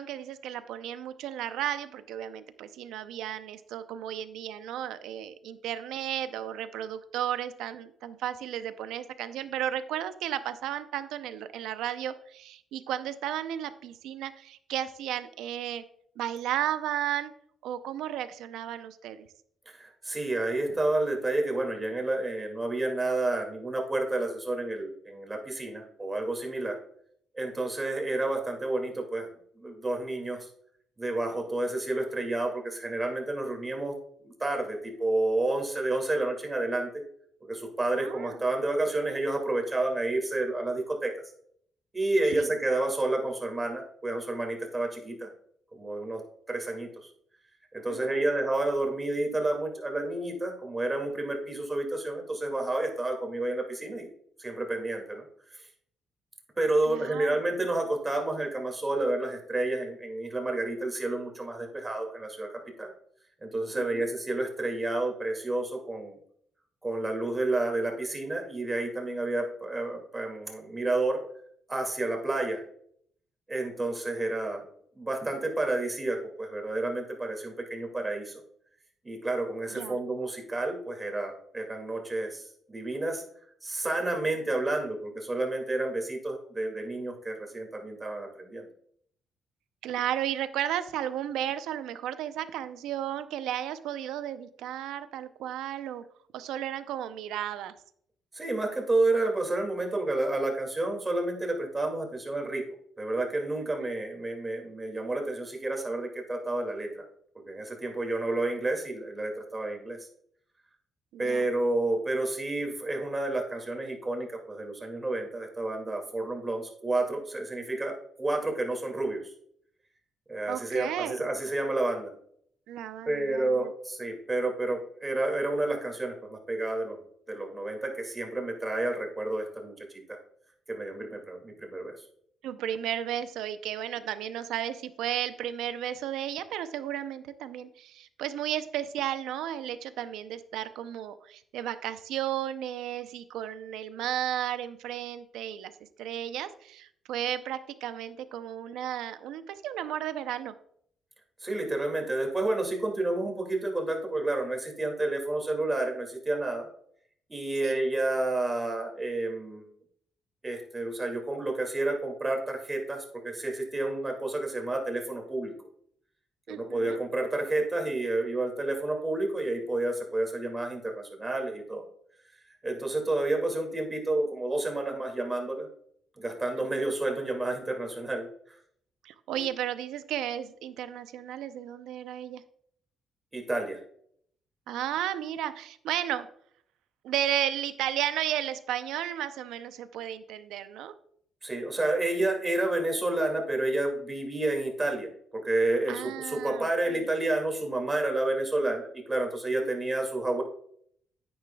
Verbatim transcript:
que dices que la ponían mucho en la radio, porque obviamente, pues sí, no habían esto como hoy en día, ¿no? Eh, Internet o reproductores tan tan fáciles de poner esta canción, pero, ¿recuerdas que la pasaban tanto en el en la radio? Y cuando estaban en la piscina, ¿qué hacían? Eh, ¿bailaban o cómo reaccionaban ustedes? Sí, ahí estaba el detalle que, bueno, ya en el, eh, no había nada, ninguna puerta del ascensor en el, en la piscina o algo similar. Entonces era bastante bonito, pues, dos niños debajo todo ese cielo estrellado, porque generalmente nos reuníamos tarde, tipo once de once de la noche en adelante, porque sus padres, como Ah, estaban de vacaciones, ellos aprovechaban a irse a las discotecas. Y ella sí. se quedaba sola con su hermana, pues su hermanita estaba chiquita, como de unos tres añitos. Entonces Ujú. ella dejaba dormidita a la, much- a la niñita, como era en un primer piso su habitación, entonces bajaba y estaba conmigo ahí en la piscina y siempre pendiente, ¿no? Pero Claro. generalmente nos acostábamos en el camasol a ver las estrellas. En, en Isla Margarita el cielo es mucho más despejado que en la ciudad capital. Entonces se veía ese cielo estrellado, precioso, con, con la luz de la, de la piscina, y de ahí también había eh, em, mirador hacia la playa. Entonces era bastante paradisíaco, pues verdaderamente parecía un pequeño paraíso. Y claro, con ese Ya. fondo musical, pues era, eran noches divinas, sanamente hablando, porque solamente eran besitos de, de niños que recién también estaban aprendiendo. Claro, ¿y recuerdas algún verso, a lo mejor, de esa canción que le hayas podido dedicar tal cual, o o solo eran como miradas? Sí, más que todo era pasar el momento, porque a la, a la canción solamente le prestábamos atención al ritmo. De verdad que nunca me, me, me, me llamó la atención siquiera saber de qué trataba la letra, porque en ese tiempo yo no hablaba inglés y la, la letra estaba en inglés. Ya. Pero, pero sí es una de las canciones icónicas, pues, de los años noventa de esta banda Four Non Blondes. Cuatro se- significa cuatro que no son rubios. Eh, así, se llama, así, Okey, así se llama la banda. la banda, ya, ya. Pero sí, pero, pero era, era una de las canciones, pues, más pegadas de los, de los noventa, que siempre me trae al recuerdo de esta muchachita que me dio mi, mi- mi primer beso. Tu primer beso, y que bueno, también no sabes si fue el primer beso de ella, pero seguramente también, pues, muy especial, ¿no? El hecho también de estar como de vacaciones y con el mar enfrente y las estrellas, fue prácticamente como una un, pues sí, un amor de verano. Sí, literalmente. Después, bueno, sí continuamos un poquito en contacto, porque claro, no existían teléfonos celulares, no existía nada. Y Sí. ella, em, este, o sea, yo com- lo que hacía era comprar tarjetas, porque sí existía una cosa que se llamaba teléfono público, que uno podía Ujú. comprar tarjetas y eh, iba al teléfono público y ahí podía, se podía hacer llamadas internacionales y todo. Entonces todavía pasé un tiempito, como dos semanas más llamándola, gastando medio sueldo en llamadas internacionales. Oye, pero dices que es internacionales, ¿de dónde era ella? Italia. Ah, mira. Bueno, del italiano y el español más o menos se puede entender, ¿no? Sí, o sea, ella era venezolana, pero ella vivía en Italia, porque eh, su, su Ah, papá era el okey. italiano, su mamá era la venezolana, y claro, entonces ella tenía sus abuelos.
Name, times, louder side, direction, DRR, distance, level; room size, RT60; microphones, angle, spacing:
voice 1, 0.0-15.8 16.2-17.3 17.6-19.3 37.9-38.4 42.3-42.5 47.9-48.3 56.9-57.4 63.9-64.1 79.7-80.0 89.8-96.0 96.3-97.7 103.8-103.9 111.1-111.5 120.5-121.2 122.7-123.7 132.4-145.7 146.0-150.5 157.6-157.8 166.5-167.0 176.5-176.8 179.0-182.4 184.7-186.3 187.0-190.9 195.9-197.1 199.6-199.7, right 11 dB, 90° right, 12 dB, 0.5 m, -34 dB
voice 2, 19.7-26.8 27.3-29.3 29.6-30.5 31.0-33.9 34.2-36.9 37.4-41.1 41.9-45.3 45.7-46.2 46.5-46.9 47.7-54.1 54.4-55.2 56.6-62.5 62.8-62.9 63.4-66.2 66.8-71.2 71.7-72.6 73.5-74.6 75.0-78.4 79.0-83.2 83.6-88.7 98.3-102.6 103.0-107.0 107.3-110.0 111.2-119.3 120.3-122.1 123.1-127.0 127.3-130.2 130.7-131.9 151.4-156.7 157.3-159.6 160.4-165.5 166.5-171.8 172.6-175.7 176.2-178.6 179.3-179.5 183.3-183.8 191.4-200.4, right 2 dB, 20° right, 2 dB, 2.2 m, -30 dB
9.4 x 9.4 x 2.3 m, 0.66 s
cardioid pair, 90°, 0 cm